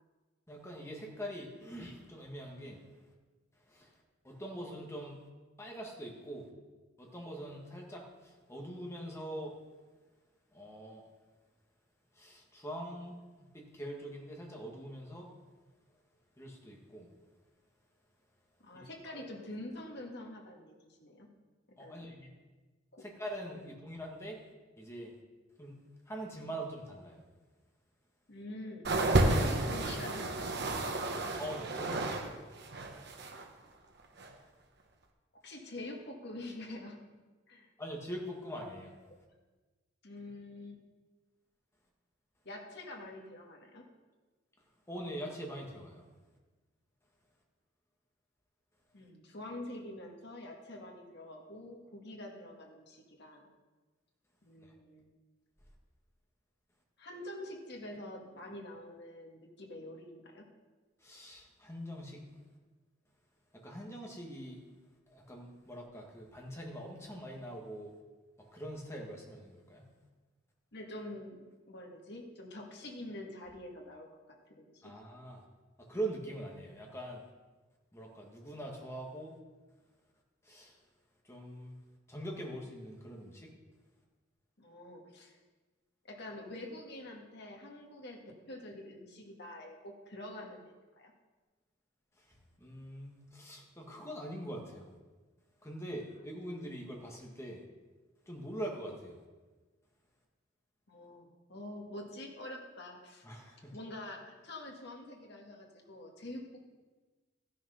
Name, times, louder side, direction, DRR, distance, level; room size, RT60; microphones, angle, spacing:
voice 1, 0.5-2.8 3.7-5.2 5.6-6.5 7.0-9.6 10.5-11.1 12.1-15.3 16.4-17.1 18.7-19.2 21.8-22.3 23.0-24.4 24.8-25.1 25.6-27.2 31.4-32.4 37.8-38.9 44.9-46.1 54.6-54.7 61.0-62.3 63.5-64.6 65.1-67.9 68.4-69.9 74.8-75.4 75.8-77.2 77.9-79.4 80.4-80.8 81.2-81.8 82.1-83.5 92.2-94.9 95.6-97.6 98.3-99.2 103.2-103.8, right 1 dB, 15° left, -1 dB, 1.6 m, -43 dB
voice 2, 18.6-21.3 21.8-22.1 22.9-23.0 28.3-28.9 29.4-30.8 35.4-37.0 37.5-37.7 39.1-39.2 40.0-40.8 42.5-43.9 48.9-53.5 54.4-55.0 57.0-60.5 70.7-74.1 74.6-74.9 84.6-85.4 86.0-91.1 100.9-103.3 103.7-106.4, left 1 dB, 60° left, 0 dB, 1.8 m, -46 dB
sound 1, 28.8-32.3 32.5-33.4 34.2-34.3, right 2 dB, 60° right, 1.2 m, -31 dB
13.5 x 6.4 x 5.6 m, 1.3 s
head